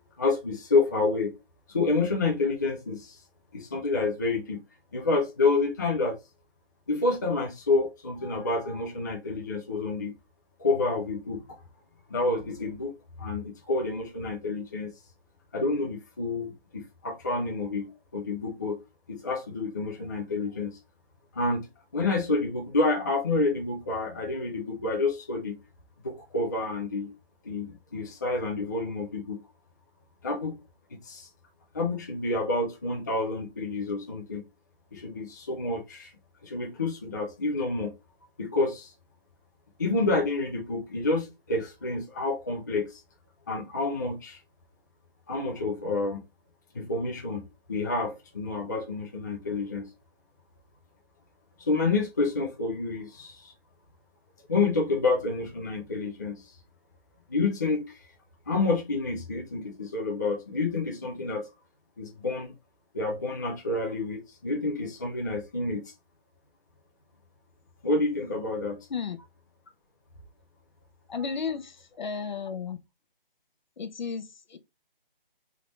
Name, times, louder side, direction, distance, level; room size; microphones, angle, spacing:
voice 1, 0.2-1.3 1.7-3.2 3.5-4.6 4.9-6.2 6.9-10.1 10.6-11.6 12.1-14.9 15.5-18.8 19.1-20.8 21.3-21.6 21.9-25.6 26.0-27.1 27.4-29.4 30.2-30.6 30.9-31.3 31.7-34.4 34.9-36.1 36.4-37.9 38.4-38.9 39.8-43.0 43.5-44.4 45.3-46.2 46.7-49.9 51.6-53.5 54.5-56.6 57.3-58.1 58.5-61.5 62.0-62.5 62.9-65.9 67.8-68.8 71.2-71.3, left 3 dB, 20° left, 0.5 m, -29 dB
voice 2, 71.1-72.8 73.8-74.6, left 5 dB, 50° left, 0.7 m, -33 dB
3.8 x 3.5 x 3.0 m
figure-of-eight pair, 155°, 29 cm